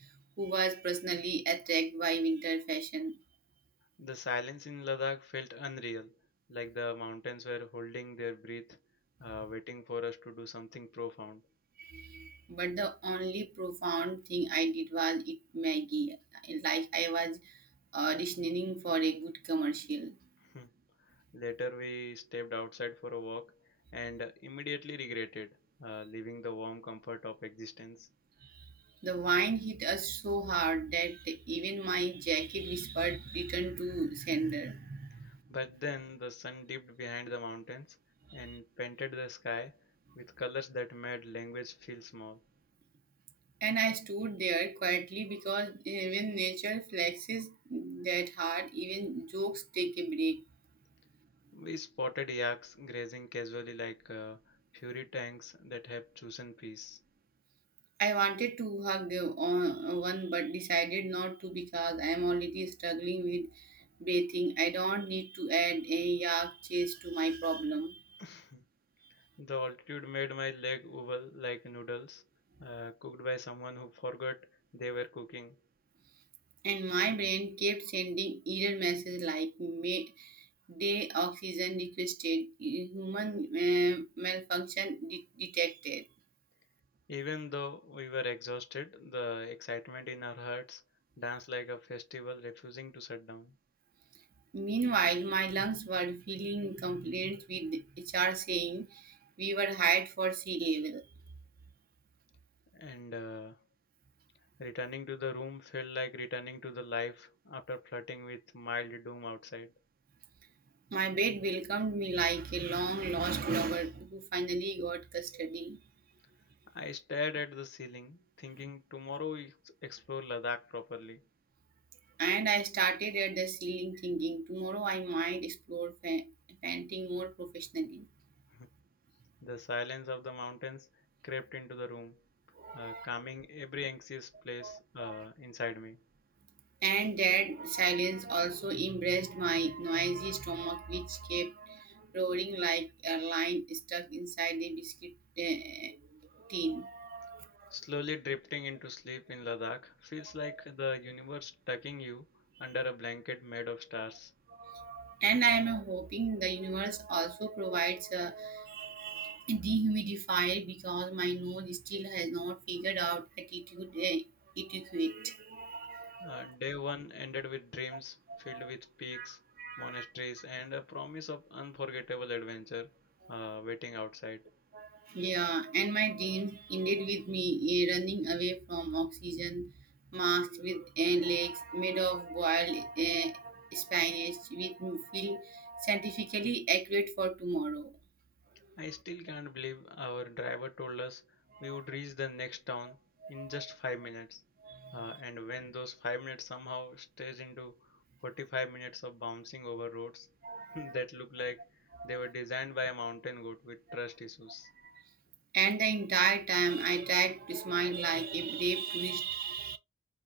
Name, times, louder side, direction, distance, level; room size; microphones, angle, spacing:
voice 1, 0.4-3.2 11.8-16.2 16.4-17.5 17.9-20.2 28.4-28.6 29.0-35.3 38.3-38.6 43.6-50.4 58.0-68.2 76.6-86.1 94.5-101.1 110.9-115.8 122.2-126.3 126.6-128.1 132.6-133.1 134.6-135.2 136.8-147.8 150.4-150.6 154.5-164.2 164.6-166.5 167.9-168.0 168.3-168.7 169.1-169.3 169.6-170.1 174.7-179.7 180.1-187.9 191.6-191.8 193.3-193.6 194.6-195.2 200.4-201.0 202.0-202.2 204.8-205.0 205.5-209.8, right 4 dB, 50° right, 0.5 m, -33 dB
voice 2, 4.0-6.1 6.5-8.8 9.2-11.4 20.5-20.7 21.3-23.5 23.9-25.5 25.8-28.1 35.2-38.0 38.3-39.7 40.1-42.4 51.5-54.4 54.7-57.0 68.2-68.6 69.4-72.2 72.6-74.5 74.7-75.5 87.1-90.8 91.2-93.5 102.7-103.6 104.6-109.7 116.7-119.6 119.8-121.2 128.5-128.7 129.4-130.9 131.2-132.2 132.7-136.0 147.7-152.3 152.6-154.3 166.2-169.4 169.8-172.9 173.3-174.4 188.8-191.2 191.6-193.0 193.3-194.4 194.9-197.9 198.2-200.3 200.7-201.6 202.0-204.7, left 3 dB, 60° left, 0.6 m, -39 dB
4.6 x 2.7 x 2.4 m
head